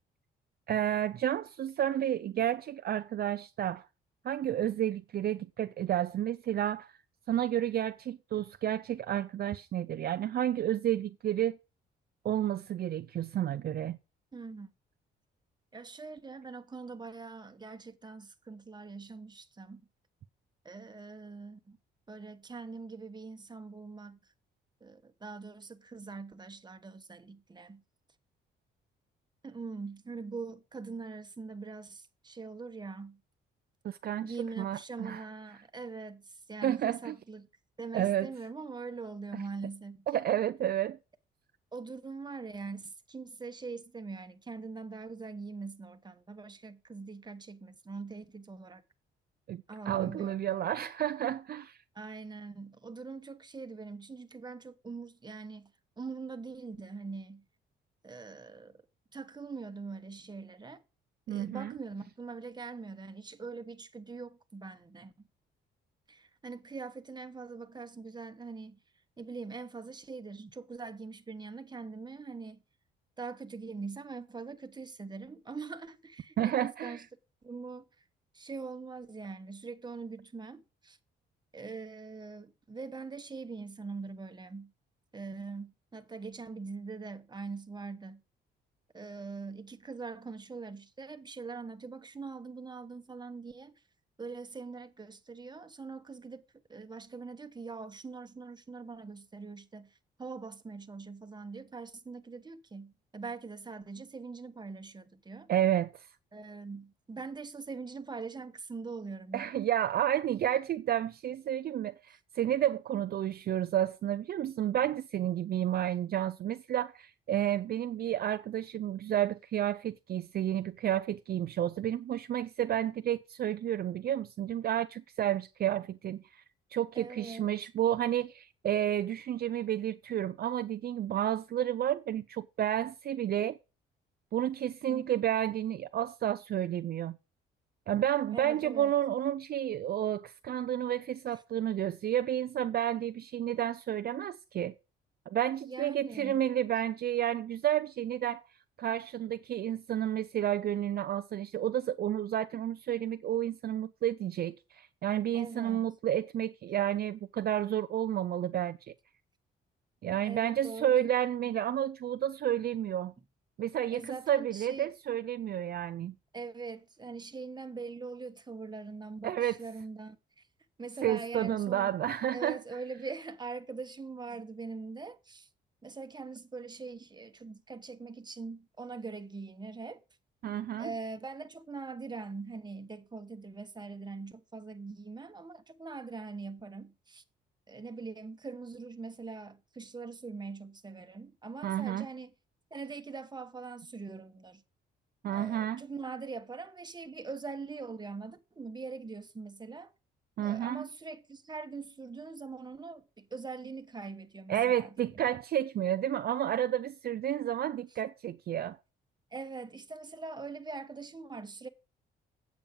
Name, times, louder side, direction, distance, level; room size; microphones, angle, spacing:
voice 1, 0.7-3.9 4.2-6.9 7.3-11.6 12.2-14.0 33.8-35.2 36.6-37.1 37.9-38.3 40.1-41.0 49.5-51.8 61.3-61.7 76.4-77.0 105.5-106.1 109.3-126.4 126.7-133.6 134.3-137.2 137.9-144.7 145.3-148.4 148.8-158.9 160.0-163.1 163.6-166.1 169.2-169.6 171.0-172.6 180.4-180.9 191.6-192.1 195.2-195.8 200.4-200.9 204.5-208.8, right 11 dB, 50° right, 0.5 m, -31 dB
voice 2, 14.3-14.7 15.7-19.8 20.6-21.8 22.1-24.2 24.8-27.8 29.4-33.2 34.2-37.5 37.8-40.3 41.7-48.8 49.7-50.9 51.9-57.4 58.0-58.8 59.1-60.8 61.3-65.3 66.1-68.8 69.2-72.6 73.2-77.1 77.4-78.0 78.3-81.0 81.5-84.7 85.1-88.2 88.9-93.8 94.2-96.4 96.7-105.5 106.3-109.5 126.9-127.5 134.9-135.0 138.3-138.9 145.6-146.4 155.3-155.8 160.2-161.1 161.4-161.5 163.9-164.9 166.3-170.5 170.8-171.9 172.3-175.5 175.8-180.0 180.8-187.2 187.7-192.3 192.7-194.6 195.3-199.9 200.4-205.1 209.3-211.7, right 4 dB, 20° right, 1.2 m, -43 dB
8.5 x 7.1 x 5.2 m
cardioid pair, 90°, 20 cm